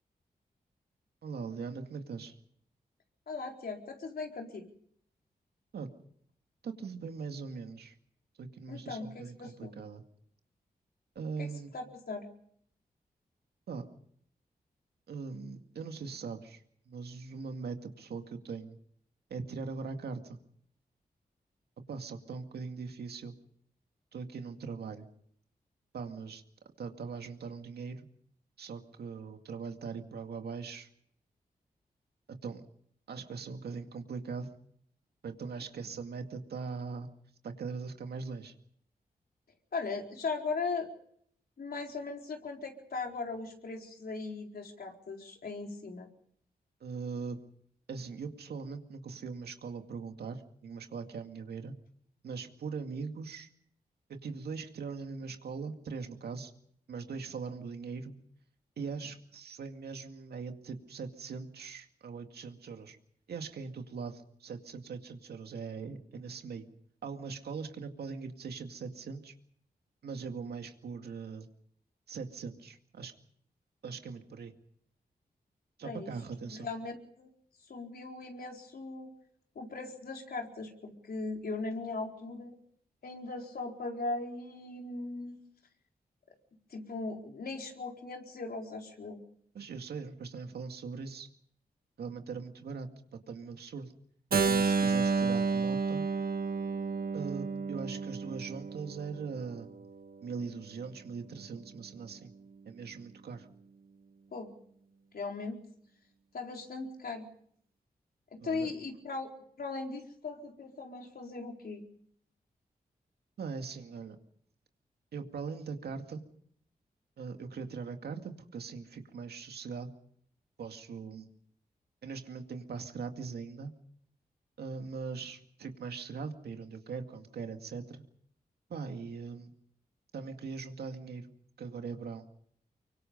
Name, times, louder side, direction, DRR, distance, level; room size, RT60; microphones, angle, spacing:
voice 1, 1.2-2.4 5.7-5.9 6.6-8.0 8.4-10.0 11.2-11.7 13.7-13.9 15.1-18.8 19.3-20.4 21.9-23.3 24.1-25.1 25.9-26.4 26.8-28.1 28.6-30.9 32.4-32.7 33.1-34.5 35.2-37.1 37.4-38.5 46.8-47.4 47.9-51.7 52.2-53.5 54.1-56.5 56.9-58.1 58.8-63.0 63.3-66.6 67.0-69.4 70.0-71.5 72.1-73.2 73.8-74.5 75.8-76.7 89.5-91.3 92.0-93.9 94.5-96.0 97.1-99.7 100.2-102.3 102.7-103.5 108.4-108.7 113.4-114.2 115.1-116.2 117.2-119.9 120.6-121.3 122.0-123.7 124.6-128.0 128.7-129.5 130.1-131.3 131.6-132.3, right 5 dB, 90° right, 6 dB, 2.2 m, -41 dB
voice 2, 3.3-4.7 8.7-9.7 11.4-11.5 11.7-12.3 39.7-40.9 41.6-46.1 75.8-76.1 76.4-77.3 77.7-79.1 79.5-82.6 83.0-85.4 86.7-89.2 104.3-104.5 105.1-105.6 106.3-107.3 108.3-109.3 109.6-111.9, left 3 dB, 70° left, 2 dB, 4.4 m, -38 dB
Keyboard (musical), 94.3-100.1, right 4 dB, 65° right, 1.6 m, -31 dB
24.5 x 24.0 x 5.3 m, 0.66 s
cardioid pair, 50°, 16 cm